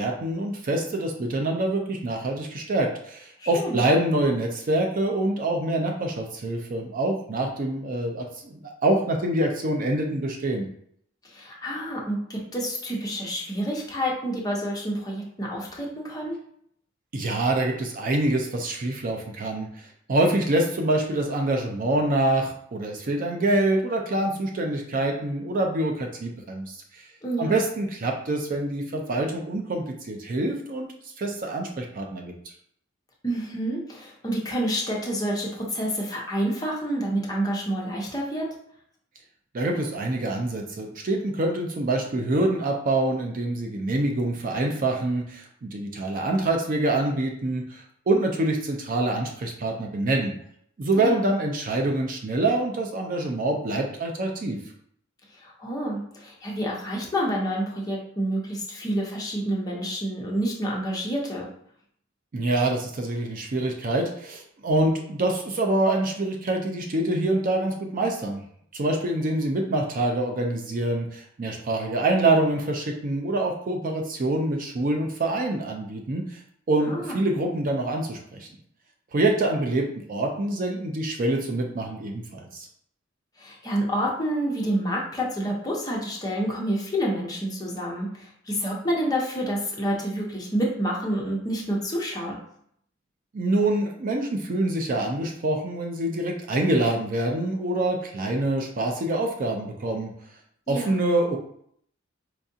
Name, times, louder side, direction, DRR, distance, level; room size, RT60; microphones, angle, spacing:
voice 1, 0.0-10.7 17.1-27.0 27.4-30.9 31.2-32.3 39.5-50.3 50.8-54.6 62.3-68.4 68.7-76.4 76.7-78.5 79.1-82.7 93.3-100.1 100.7-101.4, right 2 dB, 45° right, 2 dB, 0.4 m, -25 dB
voice 2, 3.4-3.8 11.2-16.3 27.2-27.6 33.2-38.5 50.9-51.2 55.3-61.5 76.8-77.2 83.4-92.3 100.7-101.0, equal, 20° left, -3 dB, 0.8 m, -28 dB
4.6 x 2.4 x 2.7 m, 0.67 s
head